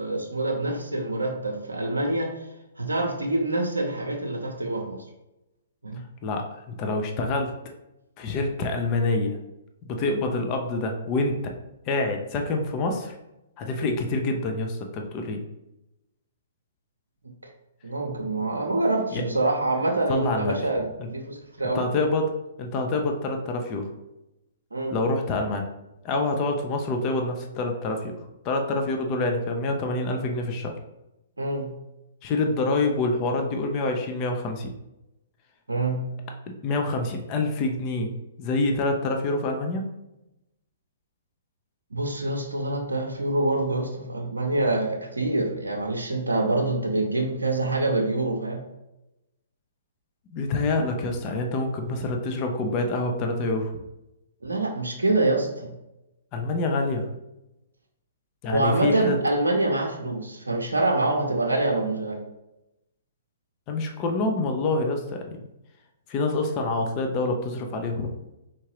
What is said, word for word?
اسمه ده بنفس المرتب في ألمانيا، هتعرف تجيب نفس الحاجات اللي هتعرف تجيبها في مصر. فاهم؟ لا، انت لو اشتغلت في شركة ألمانية بتقبض القبض ده وانت قاعد ساكن في مصر، هتفرق كتير جدا يا اسطى. انت بتقول ايه؟ ممكن، ما ما جربتش يا بصراحة. عامة صل على يا النبي. باشا انت في فلوس كتير انت أوي هتاخدها. هتقبض انت هتقبض تلات آلاف يورو مم. لو رحت ألمانيا، او هتقعد في مصر وتقبض نفس ال تلات آلاف يورو. تلات آلاف يورو دول يعني كام؟ مية وتمانين الف جنيه في الشهر. مم. شيل الضرايب والحوارات دي، قول مية وعشرين مية وخمسين. مم. مية وخمسين الف جنيه زي تلات آلاف يورو في ألمانيا. بص يا اسطى، تلات آلاف يورو برضه يا اسطى في ألمانيا كتير يعني. معلش انت برضه انت بتجيب كذا حاجة باليورو، فاهم؟ بيتهيألك يا اسطى، يعني انت ممكن مثلا تشرب كوباية قهوة ب تلاتة يورو. لا لا مش كده يا اسطى. ألمانيا غالية، يعني في وعامة حتت. ألمانيا معاها فلوس، فمش فارقة معاهم هتبقى غالية ولا مش غالية. مش كلهم والله يا اسطى، يعني في ناس أصلا عواطلية الدولة بتصرف عليهم.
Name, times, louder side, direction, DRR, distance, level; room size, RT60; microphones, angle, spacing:
voice 1, 0.0-2.4 2.8-5.0 5.8-6.0 17.8-21.8 24.7-25.0 31.4-31.7 35.7-36.1 41.9-48.6 54.4-55.7 58.5-62.2, right 2 dB, 85° right, 2 dB, 0.7 m, -26 dB
voice 2, 6.2-7.5 8.2-9.4 9.8-11.4 11.9-13.2 13.6-15.4 19.1-19.2 20.1-20.5 21.7-22.3 22.6-23.9 24.9-25.7 26.0-28.2 28.4-30.7 32.2-34.7 36.6-38.1 38.4-39.9 50.3-53.7 56.3-57.1 58.4-59.2 63.7-65.4 66.1-68.1, left 2 dB, 30° left, 3 dB, 0.7 m, -26 dB
4.5 x 3.7 x 3.0 m, 0.92 s
figure-of-eight pair, 120°, 0 cm